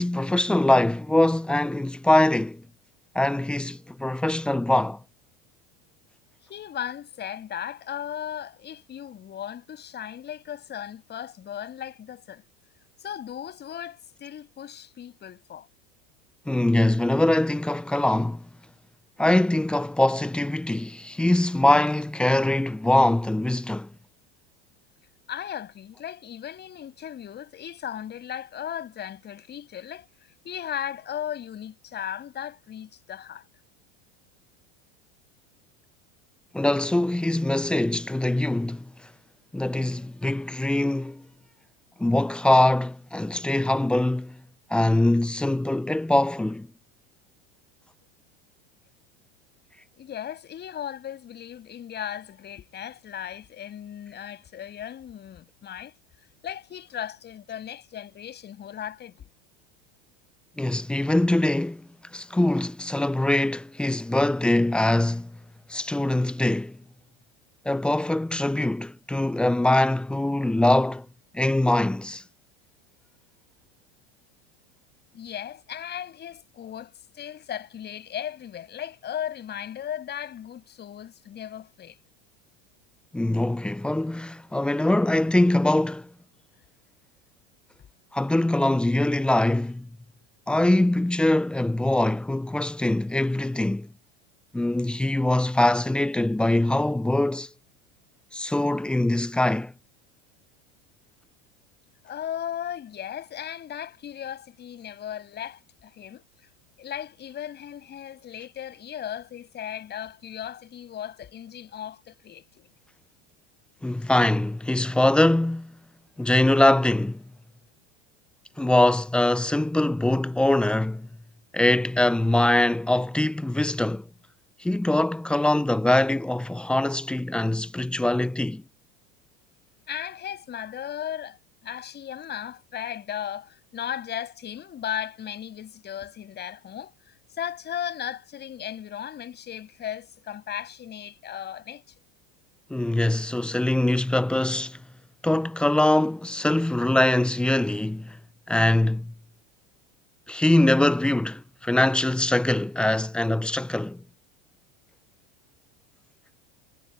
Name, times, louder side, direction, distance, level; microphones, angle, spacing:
voice 1, 0.0-2.6 3.1-5.0 16.5-18.5 19.2-23.9 36.5-38.9 39.5-41.3 42.0-44.4 44.7-46.7 60.6-65.4 65.7-66.8 67.7-71.1 71.3-72.2 83.1-86.1 88.1-89.9 90.5-93.9 94.5-97.5 98.3-99.7 113.8-115.7 116.2-117.2 118.6-121.1 121.5-124.0 124.6-128.6 142.7-144.8 145.2-148.2 148.5-149.1 150.3-154.0, left 1 dB, 5° left, 0.4 m, -23 dB
voice 2, 6.5-12.4 13.0-15.7 25.3-30.1 30.4-33.4 49.9-55.9 56.4-59.3 75.1-82.0 87.8-87.9 102.0-106.2 106.8-112.7 129.9-136.9 137.3-141.8, left 10 dB, 30° left, 6.9 m, -36 dB
supercardioid pair, 125°, 32 cm